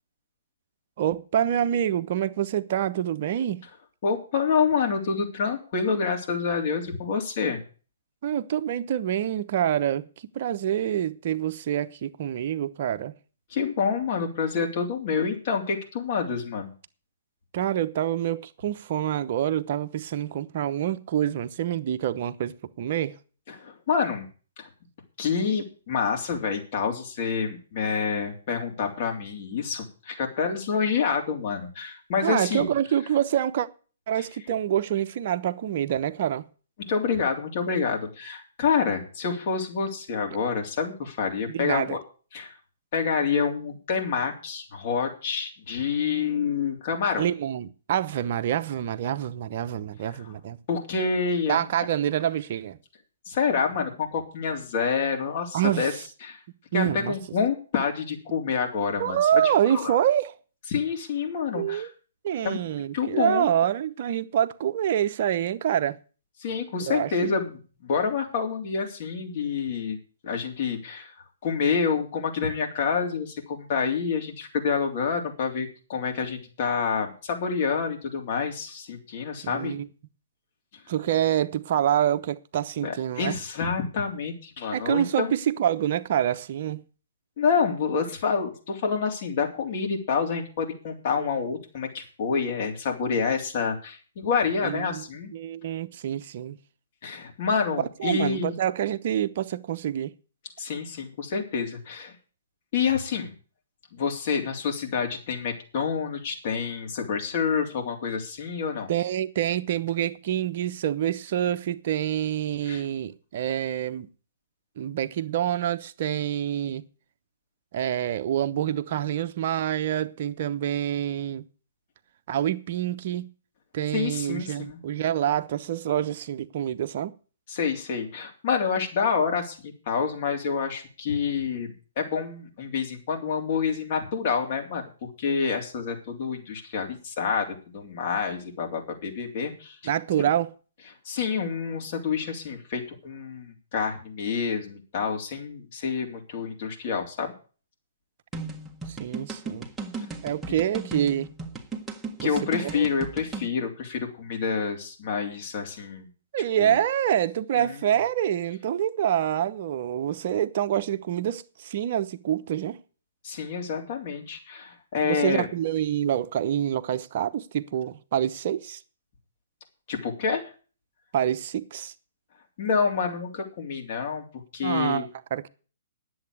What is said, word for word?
Opa, meu amigo, como é que você tá? Tudo bem? Opa, não, mano, tudo tranquilo, graças a Deus e com você. Ah, eu tô bem também, cara. Que prazer ter você aqui comigo, cara. Que bom, mano, o prazer é todo meu. Então, o que que tu mandas, mano? Cara, eu tava meio que com fome agora, eu tava pensando em comprar alguma coisa, mano. Você me indica alguma coisa pra eu comer? Mano, que massa, velho, e tal, você é, perguntar pra mim isso. Fica até lisonjeado, mano. Mas Ah, é que eu assim, gosto que você é um cara parece que tem um gosto refinado pra comida, né, cara? muito obrigado, muito obrigado. Cara, se eu fosse você agora, sabe o que eu faria? De Pegar, nada. pegaria um temaki hot de camarão. Limão. Ave Maria, Ave Maria, Ave Maria, Ave Maria, Ave Maria. Dá uma Porque caganeira da bexiga. será, mano, com a coquinha zero? Nossa, Ave, desce. Fiquei minha até com nossa. vontade de comer agora, mano. Só de Oh, e falar. foi? Sim, sim, mano. É Hum, muito que da bom. hora. Então a gente pode comer isso aí, hein, cara? Sim, com Eu acho. certeza. Bora marcar algum dia assim de a gente comer. Eu como aqui da minha casa, e você como daí, a gente fica dialogando para ver como é que a gente tá saboreando e tudo mais, sentindo, sabe? Hum, Tu quer, tipo, falar o que é que tu tá É, sentindo, né? exatamente, É mano. que eu Ou não sou então. psicólogo, né, cara? Assim. Não, você fala, estou falando assim, da comida e tal, a gente pode contar um ao outro como é que foi, é, saborear essa iguaria, né, assim. Hum, sim, sim. Mano, Pode ser, mano. Pode ser e o que a gente possa conseguir. sim, sim, com certeza. E assim, você na sua cidade tem McDonald's, tem Subway Surf, alguma coisa assim ou não? Tem, tem, tem Burger King, Subway Surf, tem é, McDonald's, tem é, o hambúrguer do Carlinhos Maia, tem também a We Pink, Sim, tem o, sim, ge- sim. o Gelato, essas lojas assim de comida, sabe? Sei, sei. Mano, eu acho da hora assim e tal, mas eu acho que é bom, em vez em quando, um hambúrguer natural, né, mano? Porque essas é tudo industrializado e tudo mais, e babá, B B B. Natural. Sim, um sanduíche assim, feito com carne mesmo e tal, sem ser muito industrial, sabe? Sim, sim. É o que que Que eu você come? prefiro, eu prefiro, eu prefiro comidas mais assim, E tipo. é, tu hum, prefere? Não tô ligado. Você então gosta de comidas finas e curtas, né? sim, exatamente. Você já É, comeu em, loca- em locais caros, tipo Paris seis, tipo o quê? Paris Six? Não, mano, nunca comi não, Ah, porque cara, que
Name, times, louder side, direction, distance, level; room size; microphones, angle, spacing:
voice 1, 1.0-3.6 8.2-10.1 10.3-13.1 17.5-23.1 32.2-33.7 34.1-36.4 41.5-42.0 47.2-50.6 51.5-52.8 55.5-55.9 56.7-57.2 59.0-60.3 61.5-61.9 62.2-66.0 66.8-67.3 79.4-79.9 80.9-83.4 84.7-86.8 94.6-95.0 95.3-96.6 98.0-100.1 108.9-114.1 114.8-116.8 117.7-121.4 122.3-123.3 123.7-127.1 139.8-140.5 148.9-149.7 150.2-151.3 152.2-152.3 152.6-152.9 156.3-162.8 165.0-168.8 171.1-171.9 174.6-175.5, right 10 dB, 50° right, 0.9 m, -26 dB
voice 2, 4.0-7.6 13.5-16.7 23.5-24.2 24.6-24.7 25.2-32.7 36.9-42.0 42.3-42.5 42.9-47.3 50.7-51.7 53.2-55.9 56.2-56.4 56.7-59.4 59.7-60.0 60.7-61.9 62.4-62.6 62.9-63.5 66.4-70.0 70.2-71.1 71.4-79.7 82.8-85.3 87.4-95.3 97.0-98.6 100.6-102.1 102.7-103.3 103.9-108.9 112.6-112.8 123.9-124.8 127.5-139.7 141.0-147.3 152.2-156.1 156.6-156.8 157.5-157.9 163.2-165.5 169.9-170.4 172.6-174.2 174.5-175.0, left 6 dB, 45° left, 3.4 m, -28 dB
sound 1, 148.3-153.5, right 3 dB, 5° right, 1.7 m, -36 dB
10.5 x 7.9 x 8.5 m
figure-of-eight pair, 130°, 0 cm